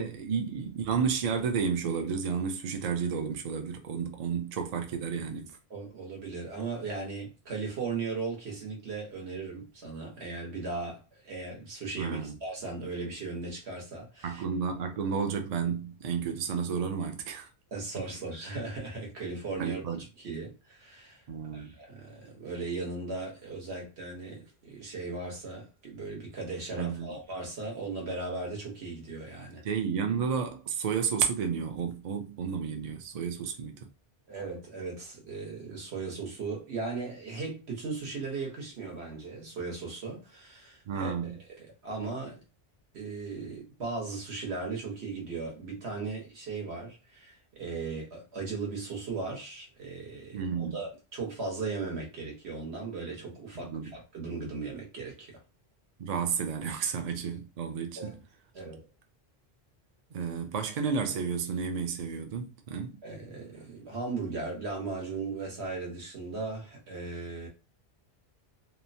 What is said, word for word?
y- yanlış yerde de yemiş olabiliriz. Yanlış sushi tercihi de olmuş olabilir. Onu, onu çok fark eder yani. O- olabilir ama yani California Roll kesinlikle öneririm sana. Eğer bir daha eğer sushi yemek Ha, istersen öyle bir şey önüne çıkarsa aklımda, aklımda olacak, ben en kötü sana sorarım artık. e, sor sor. California Roll Kaliforniya. çok iyi. Ha, Böyle yanında özellikle hani şey varsa böyle bir kadeh şarap falan evet. varsa onunla beraber de çok iyi gidiyor yani. Şey, yanında da soya sosu deniyor. O, o, onunla mı yeniyor? Soya sosu muydu? Evet, evet. Ee, soya sosu yani hep bütün suşilere yakışmıyor bence soya sosu. Ee, Ha, ama e, bazı suşilerle çok iyi gidiyor. Bir tane şey var. e, acılı bir sosu var. E, o hmm, da çok fazla yememek gerekiyor ondan. Böyle çok ufak anladım. ufak gıdım gıdım yemek gerekiyor. Rahatsız eder yoksa acı olduğu için. Evet. Evet. Ee, başka neler seviyorsun? Ne yemeyi seviyordun? Sen? Ee, hamburger, lahmacun vesaire dışında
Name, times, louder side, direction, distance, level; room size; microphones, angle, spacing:
voice 1, 0.0-5.6 12.0-12.4 14.2-17.5 19.6-20.0 21.3-21.7 26.8-27.1 29.6-33.9 40.9-41.4 50.3-50.8 53.6-53.9 56.0-58.1 60.1-63.0, right 6 dB, 50° right, 0.5 m, -31 dB
voice 2, 5.7-14.4 17.7-21.2 21.5-29.6 34.3-41.3 41.6-42.4 42.9-55.4 58.0-58.2 58.5-58.9 63.0-67.5, right 3 dB, 80° right, 1.3 m, -37 dB
2.9 x 2.1 x 2.6 m
omnidirectional pair, 1.1 m